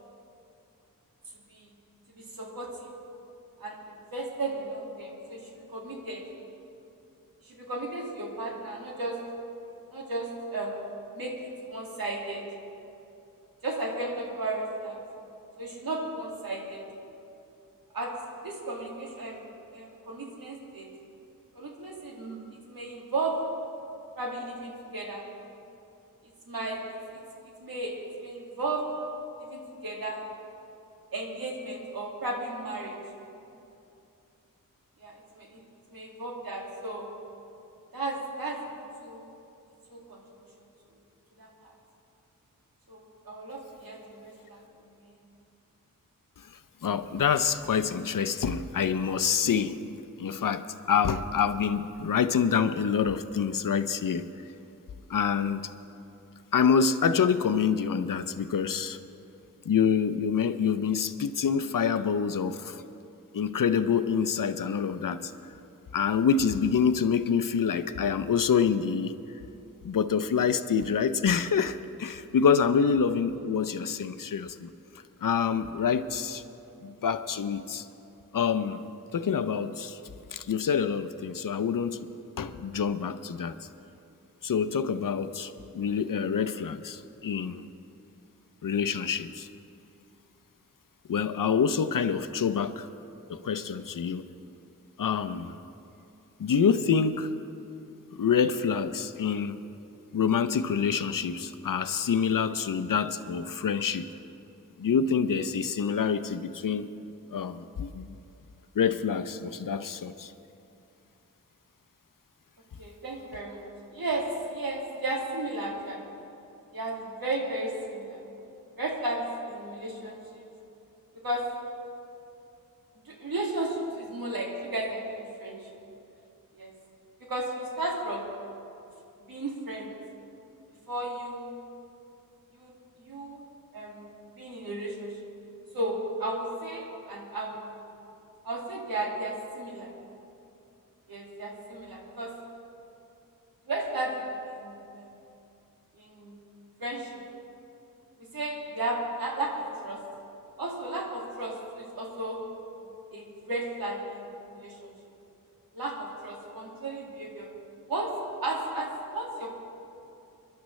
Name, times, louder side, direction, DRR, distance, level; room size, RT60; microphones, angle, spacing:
voice 1, 2.1-2.9 3.6-6.2 7.4-9.2 9.9-10.8 11.1-12.4 13.6-15.0 15.6-16.8 17.9-18.1 18.4-19.4 19.7-20.9 21.5-22.4 22.7-23.3 24.2-25.2 26.5-26.8 27.6-27.9 28.2-28.8 29.4-30.2 31.1-32.9 35.0-35.6 35.9-37.1 37.9-38.7 39.0-39.3 39.9-40.2 41.4-41.7 42.9-43.0 43.3-45.1 112.8-113.7 113.9-114.2 114.5-116.0 116.7-118.2 118.8-120.4 121.2-121.4 123.1-125.7 126.5-126.7 127.3-128.3 129.3-129.9 130.9-131.6 132.5-132.7 133.0-133.4 133.7-135.2 135.7-137.8 138.4-139.9 141.1-142.3 143.6-145.1 145.9-146.4 146.8-147.2 148.2-150.0 150.6-152.4 152.8-154.3 154.6-154.9 155.7-157.5 157.9-158.1 158.4-159.5, right 2 dB, 85° right, -2 dB, 2.2 m, -34 dB
voice 2, 46.8-49.8 50.2-54.3 55.1-55.7 56.5-59.0 59.6-62.8 63.3-65.3 65.9-69.1 69.8-74.7 75.2-76.4 76.8-77.9 78.3-80.0 80.3-82.1 82.4-83.6 84.4-87.7 88.6-89.5 91.1-92.9 93.3-94.3 95.0-95.5 96.4-97.3 98.2-99.6 100.1-104.1 104.8-106.9 107.3-108.2 108.7-110.3, left 6 dB, 70° left, 12 dB, 0.6 m, -26 dB
23.0 x 11.5 x 3.2 m, 2.7 s
cardioid pair, 50°, 34 cm